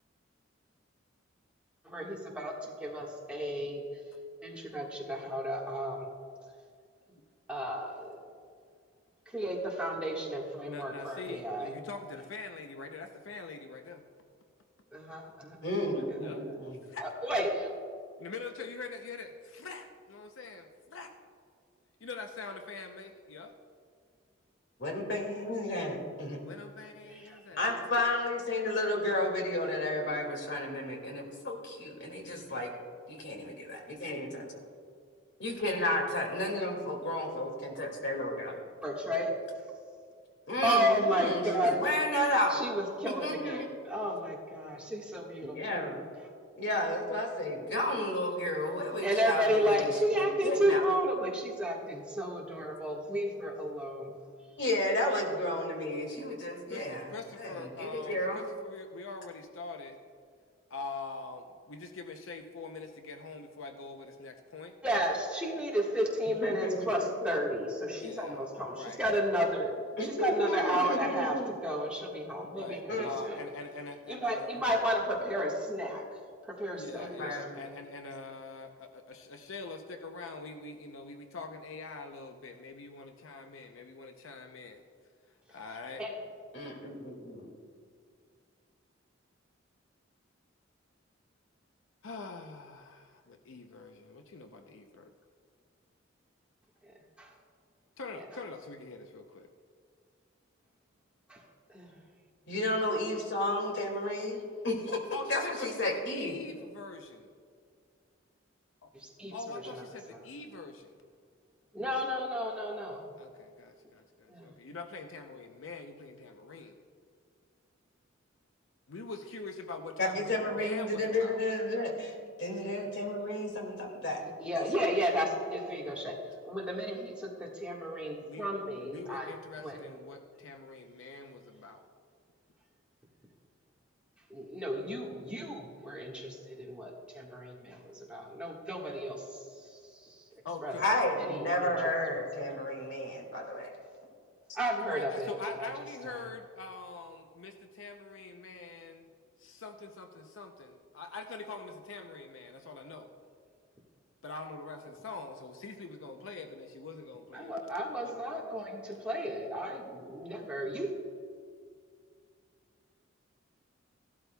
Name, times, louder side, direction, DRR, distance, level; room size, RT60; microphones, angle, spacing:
voice 1, 1.8-3.8 4.4-6.1 7.5-8.2 9.3-11.7 14.9-15.6 15.8-16.6 17.0-17.8 27.1-27.4 38.8-39.4 40.6-41.9 42.5-45.6 49.0-54.1 64.8-73.4 74.1-76.0 76.5-77.3 86.0-86.2 97.2-97.3 101.3-101.4 101.7-102.0 108.9-109.8 110.1-110.2 111.7-113.1 114.3-114.5 124.2-126.2 126.4-129.3 129.6-129.8 134.3-140.2 140.6-140.7 141.1-141.7 142.1-142.2 142.5-142.6 144.5-145.7 146.0-146.2 157.3-160.9, equal, 5° right, -3 dB, 1.5 m, -33 dB
voice 2, 10.7-14.1 16.2-16.4 16.8-17.1 18.2-21.1 22.0-23.5 26.4-27.9 56.7-60.0 60.7-64.8 67.9-68.5 68.7-69.0 72.5-74.6 76.7-84.8 85.5-86.1 92.0-95.1 98.0-99.5 102.9-103.1 105.1-107.3 108.8-108.9 109.3-110.9 113.2-116.8 118.9-121.4 128.2-131.8 140.4-140.8 144.8-149.1 149.4-153.1 154.2-158.5, left 3 dB, 80° left, 6 dB, 0.6 m, -44 dB
voice 3, 15.6-16.8 24.8-26.4 27.6-32.7 33.1-34.6 35.4-38.6 40.5-42.6 43.1-43.7 45.4-46.0 46.5-50.8 54.6-57.1 57.4-58.4 66.4-66.9 70.0-71.5 72.9-73.1 77.0-77.6 86.5-87.5 102.5-105.0 105.3-106.4 120.0-124.2 124.5-124.9 140.8-143.7, left 1 dB, 65° left, 1 dB, 2.1 m, -32 dB
16.0 x 12.0 x 2.3 m, 2.2 s
head